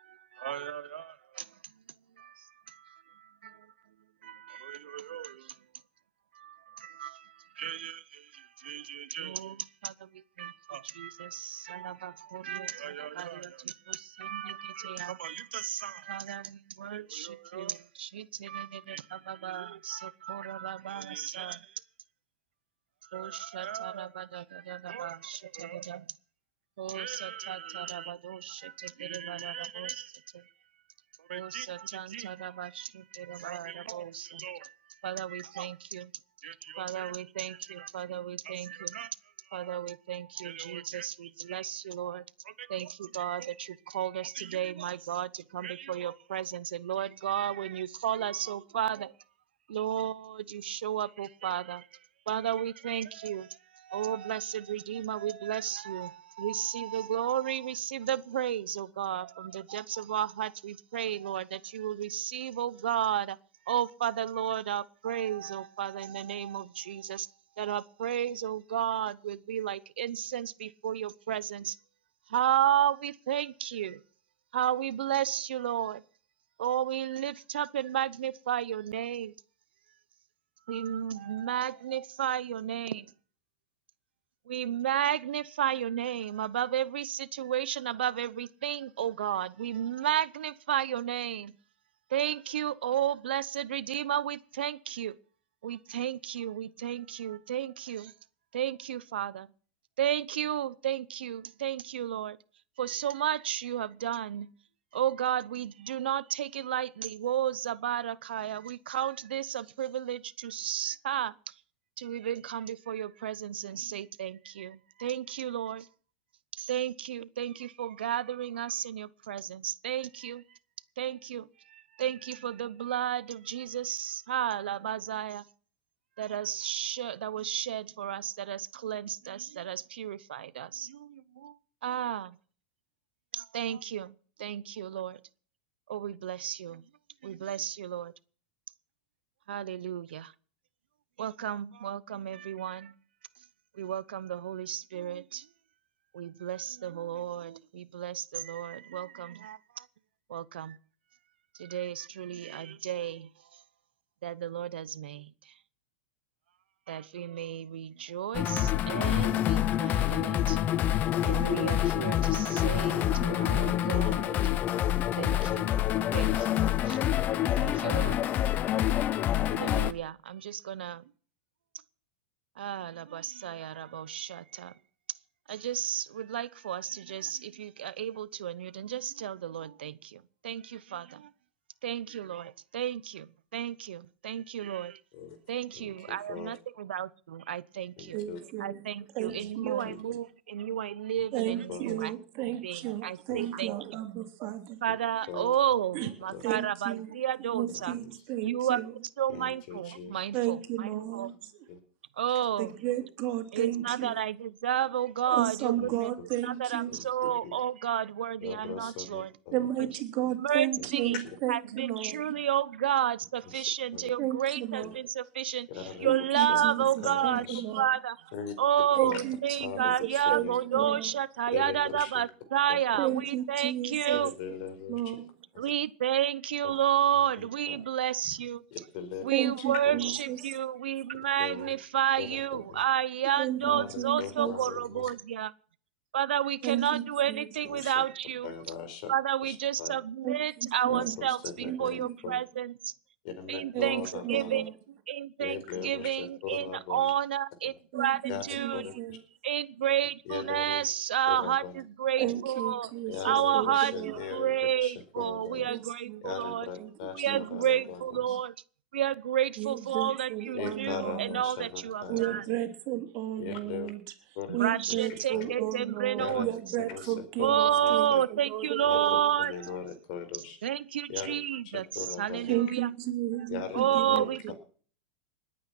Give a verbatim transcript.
Ay, ay, ay. Oy, oy, oy. Yeah, yeah, yeah, yeah, yeah, yeah. Oh, Father, we thank you, ah. Jesus. Come on, lift that sound. Father, we worship you. Oh, Shatarabadadadaba, Shatabada. Oh, Satatarabado, Shatakarabadabo, Sata. Oh, Satantarabashutarabadabo. Father, we thank you. Father, we thank you. Father, we thank you. Father, we thank you, Jesus. We bless you, Lord. Thank you, God, that you've called us today, my God, to come before your presence. And Lord God, when you call us, oh Father, Lord, you show up, oh Father. Father, we thank you. Oh, blessed Redeemer, we bless you. Receive the glory, receive the praise, oh God. From the depths of our hearts, we pray, Lord, that you will receive, oh God, oh Father, Lord, our praise, oh Father, in the name of Jesus. That our praise, oh God, will be like incense before your presence. How we thank you. How we bless you, Lord. Oh, we lift up and magnify your name. We magnify your name. We magnify your name above every situation, above everything, oh God. We magnify your name. Thank you, oh blessed Redeemer. We thank you. We thank you. We thank you. Thank you. Thank you, Father. Thank you. Thank you. Thank you, Lord, for so much you have done. Oh God, we do not take it lightly. Wo Zabarakaya. We count this a privilege to ah, to even come before your presence and say thank you. Thank you, Lord. Thank you. Thank you for gathering us in your presence. Thank you. Thank you. Thank you for the blood of Jesus, ah, Labazaya, that has sh- that was shed for us, that has cleansed us, that has purified us. Ah, thank you. Thank you, Lord. Oh, we bless you. We bless you, Lord. Hallelujah. Welcome, welcome everyone. We welcome the Holy Spirit. We bless the Lord. We bless the Lord. Welcome. Welcome. Today is truly a day that the Lord has made, that we may rejoice and be glad in it. We are here to say to the Lord, thank you. Hallelujah. I'm just gonna ah Labasaya Raboshata. I just would like for us to just, if you are able to unmute and just tell the Lord, thank you. Thank you, Father. Thank you, Lord. Thank you. Thank you. Thank you, Lord. Thank you. I am nothing without you. I thank you. Thank you. I thank you. Thank In you, you I move, in you I live, and in Thank you I you. have Thank being. you. I say Thank thank you, you. Abba Father. Father, oh, Thank you. Makarabantia King of Dosa, Kings, you thank are you. so mindful, mindful, Thank you, mindful. Lord. The Oh, great God, it's thank not that you. I deserve, oh God, your Awesome goodness. God, It's not thank that I'm you. so, oh God, worthy. I'm not, Lord. The But mighty your God, thank you. mercy has Thank you, been Lord. truly, oh God, sufficient. Your Thank you, grace has Lord. been sufficient. Your Thank you, love, oh Jesus. God, Thank you, oh Lord. Father. Oh, Thank you, Tika, Jesus. ya, Thank you, Lord. Bodosha, Tayada, da, Basaya. Thank We you, thank Jesus. you. Lord. We thank you, Lord. We bless you. We Thank you, worship Jesus. you. We magnify you. Thank you, Ayando Soto Jesus. Korobozia. Father, we Thank cannot you, do anything Jesus. without you. Father, we just Thank submit you, ourselves Jesus. before your presence in Thank you, thanksgiving, Lord. in thanksgiving, in honor, in Thank you, gratitude, Jesus. in gratefulness. Our heart is Thank you, grateful. Jesus. Our Thank heart you, is Lord. grateful. We are Yes, grateful, Lord. Lord. Thank you, We are Jesus. grateful, Lord. We are We grateful are for all that grateful, you oh do and Lord. all that you have We are done. grateful, oh Lord. We are grateful, oh Lord. We are grateful, King of Kings Oh, and thank Lord you, of Lords. Lord. Thank you, Jesus. Thank Hallelujah. you, Jesus. We give Oh, you we praise.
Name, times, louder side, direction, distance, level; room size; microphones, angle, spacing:
voice 1, 0.3-1.4 2.2-2.3 2.7-3.6 4.2-5.5 6.4-10.1 10.4-21.6 23.1-26.1 26.8-30.4 31.3-34.7 35.0-36.1 36.4-39.1 39.5-49.1 49.7-51.9 52.3-53.6 53.8-63.4 63.7-67.3 67.6-71.8 72.3-74.0 74.5-76.0 76.6-79.3 80.7-83.1 84.5-91.5 92.1-95.2 95.6-98.1 98.5-99.5 100.0-102.4 102.8-104.5 104.9-111.3 112.0-115.8 116.5-120.4 121.0-121.5 121.7-125.4 126.2-131.5 131.8-132.3 133.3-134.1 134.4-135.2 135.9-136.8 137.2-138.1 139.5-140.3 141.2-142.9 143.8-145.4 146.1-149.8 150.3-150.8 151.6-153.3 154.2-155.3 156.9-160.6 161.2-164.4 165.2-165.7 166.1-166.6 166.8-167.0 167.6-168.2 169.5-171.0 172.6-174.7 175.5-181.3 181.8-185.0 185.5-188.2 188.6-192.1 192.6-194.0 194.8-197.9 198.4-198.8 199.2-201.3 202.2-202.7 203.5-206.1 206.4-209.3 210.4-211.2 211.5-217.4 217.8-218.2 218.6-224.3 225.6-228.6 229.2-235.5 236.1-238.5 239.1-242.9 243.5-244.6 245.1-248.8 249.4-251.6 252.0-252.9 253.2-256.7 257.1-258.5 258.9-262.4 264.5-266.5 267.4-269.8 270.6-272.9 273.7-274.5, right 11 dB, 85° right, 0.8 m, -32 dB
sound 1, 158.3-169.9, left 12 dB, 35° left, 0.8 m, -27 dB
voice 2, 185.7-186.5 188.0-188.4 189.3-190.2 191.7-192.0 193.3-193.5 195.3-195.5 196.0-196.4 197.9-198.1 199.3-200.2 201.7-201.8 205.7-205.9 206.2-206.3 206.9-207.1 207.4-207.6 208.4-209.6 210.8-210.9 211.1-211.2 213.5-213.7 213.9-214.1 214.8-214.9 215.7-216.6 217.0-217.6 218.3-218.5 219.0-219.2 219.6-220.9 221.5-222.2 222.7-222.8 224.1-225.0 225.5-225.7 227.4-227.8 228.7-229.2 229.8-230.1 231.4-231.7 232.2-232.8 233.7-235.1 237.6-237.9 238.4-239.1 239.4-239.9 240.9-242.4 243.2-244.6 245.4-247.0 248.3-248.4 248.7-249.2 250.3-250.9 251.2-251.8 252.2-252.3 253.1-255.7 256.2-258.4 260.5-262.4 263.4-263.9 264.3-264.6 264.9-265.5 266.2-266.5 266.9-268.2 268.8-270.6 271.1-271.3 271.6-272.6 273.5-274.5, left 8 dB, 60° left, 4.6 m, -40 dB
voice 3, 188.1-188.8 189.1-189.9 191.3-194.8 195.9-196.1 196.4-197.2 197.5-198.9 200.3-201.6 202.6-204.2 205.3-207.3 209.5-212.4 214.2-215.0 216.0-217.9 218.9-219.4 219.6-221.1 223.0-224.2 224.9-225.3 229.3-230.5 233.4-234.6 236.6-237.5 237.8-237.9 240.2-241.1 241.6-242.2 243.7-244.7 247.9-249.2 252.2-254.2 255.7-256.2 256.8-256.9 257.3-257.4 259.6-261.4 262.1-264.0 264.5-269.3 272.5-274.5, right 14 dB, 45° right, 3.2 m, -33 dB
20.0 x 8.7 x 6.0 m
hypercardioid pair, 125°, 5 cm